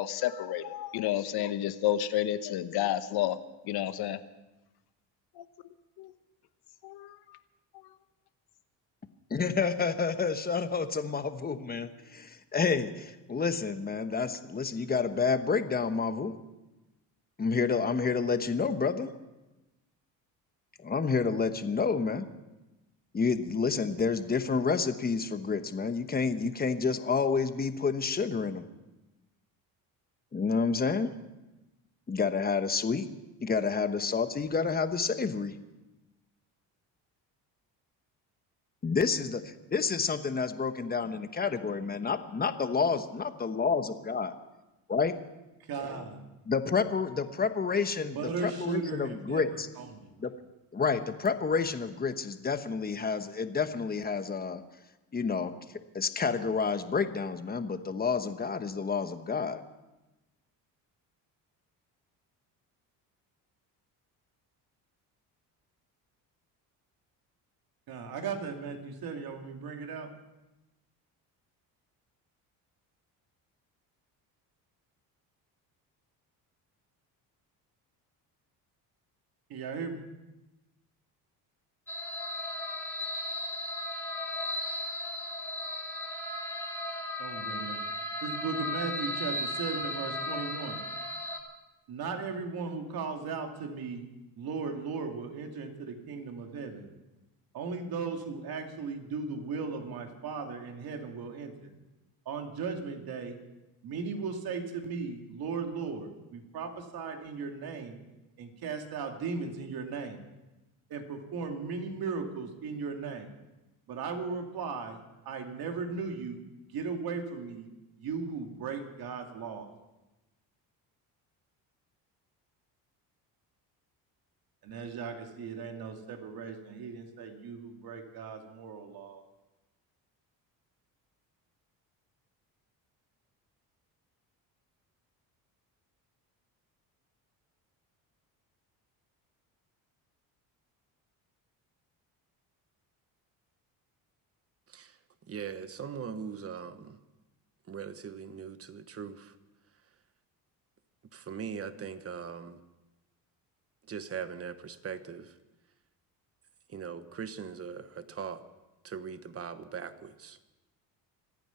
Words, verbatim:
separate them. You know what I'm saying? And just go straight into God's law. You know what I'm saying? Shout out to Mavu, man. Hey, listen, man. That's listen. You got a bad breakdown, Mavu. I'm here to. I'm here to let you know, brother. I'm here to let you know, man. You listen. There's different recipes for grits, man. You can't. You can't just always be putting sugar in them. You know what I'm saying? You gotta have the sweet. You gotta have the salty. You gotta have the savory. This is the this is something that's broken down in the category, man. Not not the laws, not the laws of God, right? God. The prepar the preparation, the preparation of grits, the right, the preparation of grits is definitely has it definitely has uh you know it's categorized breakdowns, man. But the laws of God is the laws of God. God, I got that Matthew seven. Y'all want me to bring it out? Can y'all hear me? I'm gonna bring it up. This is the book of Matthew, chapter seven, and verse twenty-one. Not everyone who calls out to me, Lord, Lord, will enter into the kingdom of heaven. Only those who actually do the will of my Father in heaven will enter. On judgment day, many will say to me, Lord, Lord, we prophesied in your name and cast out demons in your name and performed many miracles in your name. But I will reply, I never knew you. Get away from me, you who break God's laws. And as y'all can see, it ain't no separation. He didn't say you who break God's moral law. Yeah, someone who's um relatively new to the truth. For me, I think um just having that perspective, you know, Christians are, are taught to read the Bible backwards.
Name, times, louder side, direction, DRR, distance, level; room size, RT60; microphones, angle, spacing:
voice 1, 0.0-3.4 3.6-4.2 6.0-6.1 6.8-7.2, left 12 dB, 70° left, 13 dB, 1.0 m, -30 dB
voice 2, 9.3-16.3 17.4-19.1 20.8-22.2 23.1-28.6 30.3-31.1 32.1-33.1 33.4-35.6 38.8-44.3 44.9-45.1 46.5-49.7 50.2-50.3 50.7-54.6 55.1-55.5 55.9-59.6, left 5 dB, 25° left, 10 dB, 1.2 m, -29 dB
voice 3, 45.6-46.2 48.1-50.1 67.9-70.1 79.5-80.0 87.2-87.8 88.2-90.8 91.9-94.1 94.4-96.8 97.5-101.5 102.3-103.4 103.8-108.0 108.4-110.2 110.9-113.3 113.9-115.0 115.2-116.4 116.7-117.7 118.0-119.7 124.6-129.2, right 5 dB, 60° right, 4 dB, 2.6 m, -37 dB
sound 1, 81.9-91.4, left 1 dB, 5° left, 2.5 m, -36 dB
voice 4, 145.3-147.0 147.7-149.4 151.1-152.6 153.9-155.3 156.7-158.4 158.8-160.4, right 7 dB, 35° right, 12 dB, 1.2 m, -40 dB
26.5 x 9.2 x 5.8 m, 1.0 s
cardioid pair, 100°, 40 cm